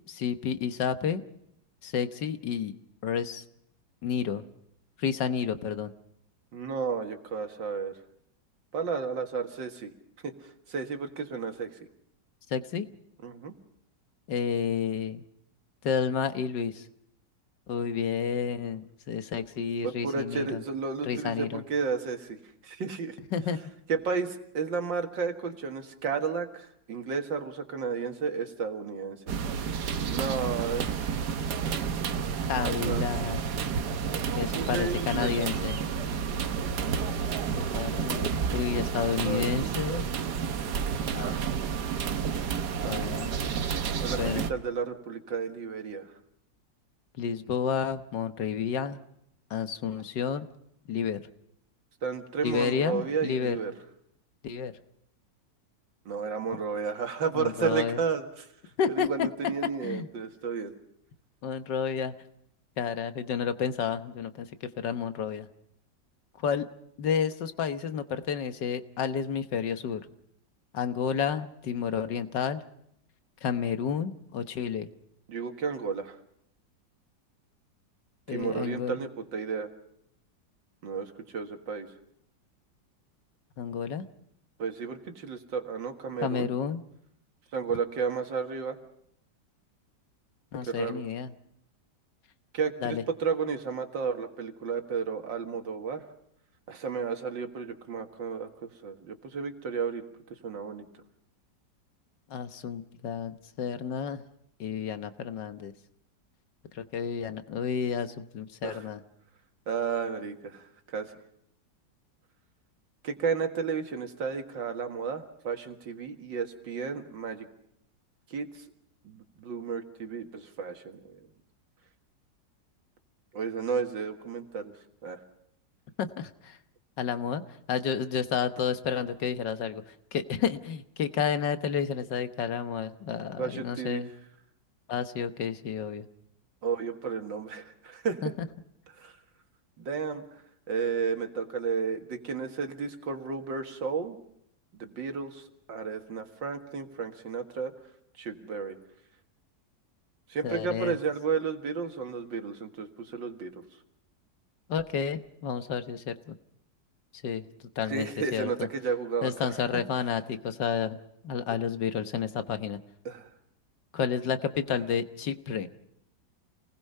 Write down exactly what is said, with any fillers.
C P y Sape, Sexy y Res Niro. Risa Niro, perdón. No, yo qué vas a ver. Para al azar, Ceci. Ceci porque suena sexy. Sexy. Ujú. Eh, Telma y Luis. Muy bien. Sí, Sexy, Por Risa pura chévere, Niro. lo, lo Risa utilicé Niro. porque era sexy. ¿Qué país es la marca de colchones Cadillac? Inglesa, rusa, canadiense, estadounidense. No, eh, no. Kabila. Eso parece canadiense. Uy, estadounidense. Es la Espera. capital de la República de Liberia. Lisboa, Monrovia, Asunción, Liber. Está entre Liberia, Monrovia y Liber, Liver. Liber. No, era Monrovia, por hacerle Monrovia, caso. Pero igual no tenía ni idea, entonces está bien. Monrovia. Carajo, yo no lo pensaba, yo no pensé que fuera Monrovia. ¿Cuál de estos países no pertenece al hemisferio sur? Angola, Timor Oriental, Camerún o Chile. Yo digo que Angola. Eh, Timor Oriental, ni Angola, puta idea. No he escuchado ese país. Angola, Pues sí, porque Chile está. Ah, no, Camerún. Camerún, Pues Angola queda más arriba. no Qué sé, ni raro. idea. ¿Qué actriz Dale. protagoniza Matador, la película de Pedro Almodóvar? Hasta me ha salido, pero yo que me voy a acostar. Yo puse Victoria Abril porque suena bonito. Asunta Serna y Viviana Fernández. Yo creo que Viviana. Uy, Asunta Serna. Ah, marica, casi. ¿Qué cadena de televisión está dedicada a la moda? Fashion T V, E S P N, Magic Kids, Bloomer T V, pues Fashion. O eso no es de documentales. Ah. A la moda. Ah, yo, yo estaba todo esperando que dijeras algo. ¿Qué, qué cadena de televisión está dedicada a la moda? Ay, Fashion no T V, sé. Ah, sí, ok, sí, obvio. obvio por el nombre. Damn. Eh, me toca leer. ¿De quién es el disco Rubber Soul? The Beatles, Aretha Franklin, Frank Sinatra, Chuck Berry. Siempre que aparece Tres. algo de los Beatles son los Beatles, entonces puse los Beatles. Ok, vamos a ver si es cierto. Sí, Sí, totalmente se nota cierto. que ya jugaba Están acá. ser re fanáticos a, a, a los Beatles en esta página. ¿Cuál es la capital de Chipre?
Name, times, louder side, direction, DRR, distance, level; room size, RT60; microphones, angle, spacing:
voice 1, 0.1-1.2 1.8-2.7 3.0-3.4 4.0-4.4 5.0-5.9 12.5-12.9 14.3-15.2 15.8-16.8 17.7-20.6 21.1-21.6 23.3-23.6 32.5-33.4 33.7-33.8 34.3-35.8 37.5-40.1 41.1-41.3 42.9-43.3 44.2-44.4 47.2-49.0 49.5-50.5 50.9-51.2 52.4-53.6 54.4-54.7 57.3-58.0 58.8-59.3 59.8-60.1 61.4-62.1 62.8-64.5 64.8-65.5 66.4-66.7 67.0-70.0 70.7-72.6 73.4-74.9 78.3-79.0 83.6-84.0 86.2-86.8 90.5-91.3 92.8-93.0 102.3-104.2 104.6-105.7 106.7-109.0 126.0-126.6 127.0-127.4 127.7-129.8 130.1-134.1 134.9-136.1 138.2-138.5 150.4-151.0 154.7-156.3 157.2-157.4 157.8-158.5 159.2-161.0 161.2-162.8 163.9-165.7, left 7 dB, 75° left, 10 dB, 1.8 m, -30 dB
voice 2, 6.5-8.0 8.7-9.9 10.2-11.7 13.2-13.5 19.8-23.2 23.9-29.2 30.1-31.0 32.5-33.3 34.4-35.5 39.2-40.6 41.2-41.5 42.8-43.1 44.0-46.1 52.0-53.7 56.1-58.5 58.9-60.7 75.3-76.2 78.3-79.7 80.8-81.9 84.6-86.5 87.5-88.8 90.7-91.0 92.5-96.0 96.7-100.0 100.4-100.9 108.6-108.9 109.7-111.1 113.0-117.5 118.3-118.7 119.0-121.2 123.3-124.7 125.0-125.2 133.4-134.0 136.6-138.3 138.9-139.2 139.8-140.2 140.7-144.2 144.7-147.7 148.2-148.8 150.3-153.5 157.9-159.6 163.1-163.3, right 5 dB, 85° right, 5 dB, 2.4 m, -32 dB
sound 1, 29.3-44.5, right 6 dB, 65° right, 1.6 m, -30 dB
28.0 x 19.5 x 5.5 m, 0.73 s
omnidirectional pair, 2.0 m